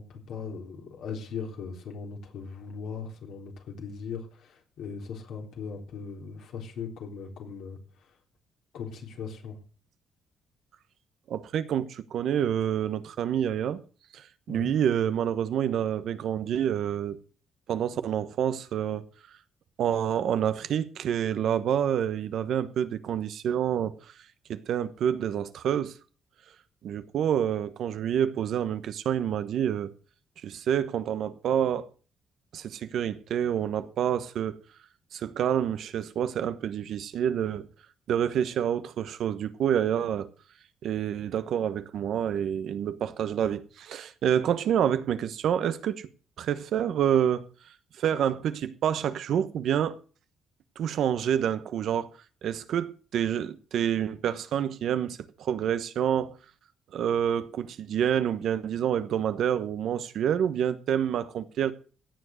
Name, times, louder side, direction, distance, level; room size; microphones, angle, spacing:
voice 1, 0.0-7.8 8.7-9.6 14.5-14.7, left 6 dB, 80° left, 3.7 m, -39 dB
voice 2, 11.3-13.8 14.1-17.2 17.7-19.0 19.8-24.0 24.5-25.9 26.8-29.9 30.4-31.9 32.5-34.6 35.1-37.7 38.1-40.3 40.8-46.1 46.4-47.4 48.0-50.0 50.8-52.1 52.4-56.3 56.9-61.7, right 9 dB, 70° right, 1.1 m, -28 dB
16.5 x 7.2 x 6.4 m
cardioid pair, 90°, 0 cm